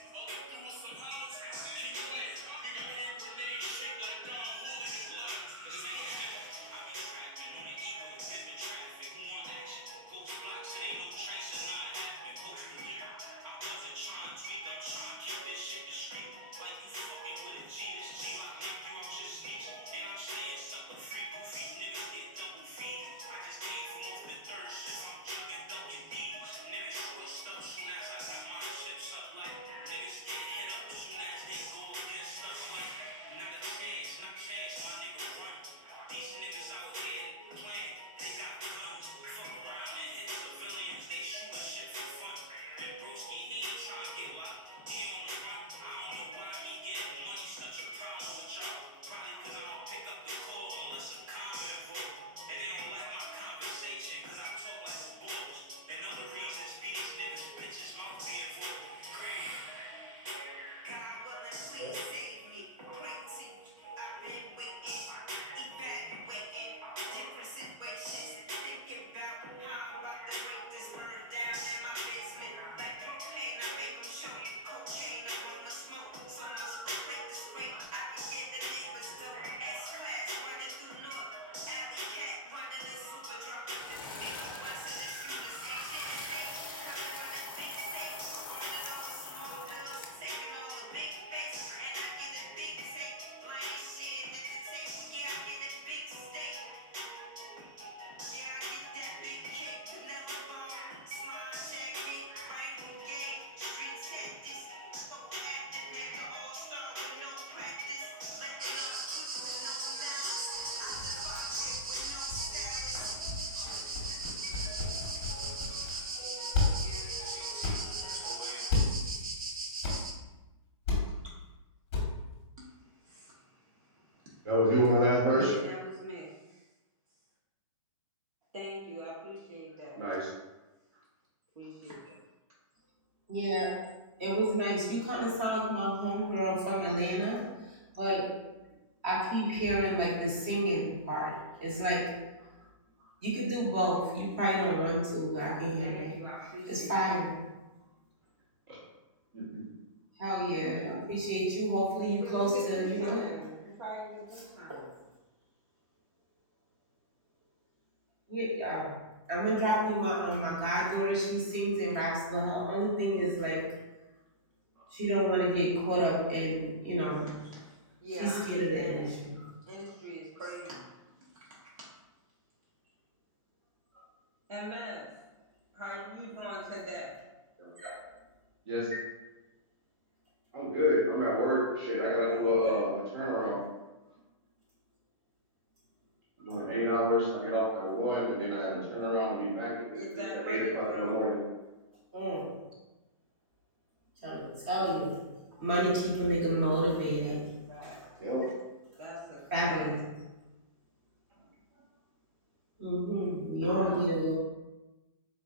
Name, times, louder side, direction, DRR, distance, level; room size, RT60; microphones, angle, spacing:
voice 1, 0.0-118.8 120.9-121.3 122.6-124.5 125.3-126.7 128.5-130.0 131.6-132.2 145.8-147.2 152.2-154.9 167.1-167.7 168.0-169.2 169.7-170.8 171.6-171.7 174.5-175.2 175.7-177.1 182.3-182.9 183.4-183.5 189.9-191.1 197.2-197.4 197.7-198.0 199.0-200.0 203.6-204.0, right 1 dB, 75° right, -6 dB, 1.1 m, -41 dB
sound 1, 83.7-90.3, left 5 dB, 40° left, 0.5 m, -45 dB
sound 2, 108.6-120.1, right 3 dB, 90° right, 0.8 m, -39 dB
sound 3, 110.5-116.1 116.5-116.7 117.0-117.1 117.6-117.7 118.7-118.8 119.8-120.0 120.3-120.4 120.9-121.0 121.4-121.5 121.9-122.1 122.3-122.4, left 3 dB, 25° left, 0.9 m, -34 dB
voice 2, 124.4-125.5 130.0-130.3 149.3-149.6 150.6-151.0 177.6-177.7 178.7-178.9 180.5-183.5 186.4-191.3 194.8-195.0 198.2-198.4 203.6-204.0, equal, 45° right, -6 dB, 1.0 m, -29 dB
voice 3, 133.3-133.7 134.2-137.4 138.0-138.3 139.0-141.3 141.6-142.0 143.2-146.1 146.7-147.4 150.2-153.2 158.3-159.0 159.3-163.6 164.9-167.3 168.2-169.4 177.8-177.9 192.1-192.4 194.2-195.2 195.6-197.4 199.5-200.0 202.8-204.3, right 1 dB, 20° right, -4 dB, 0.8 m, -30 dB
4.1 x 3.7 x 2.4 m, 1.1 s
hypercardioid pair, 180°, 18 cm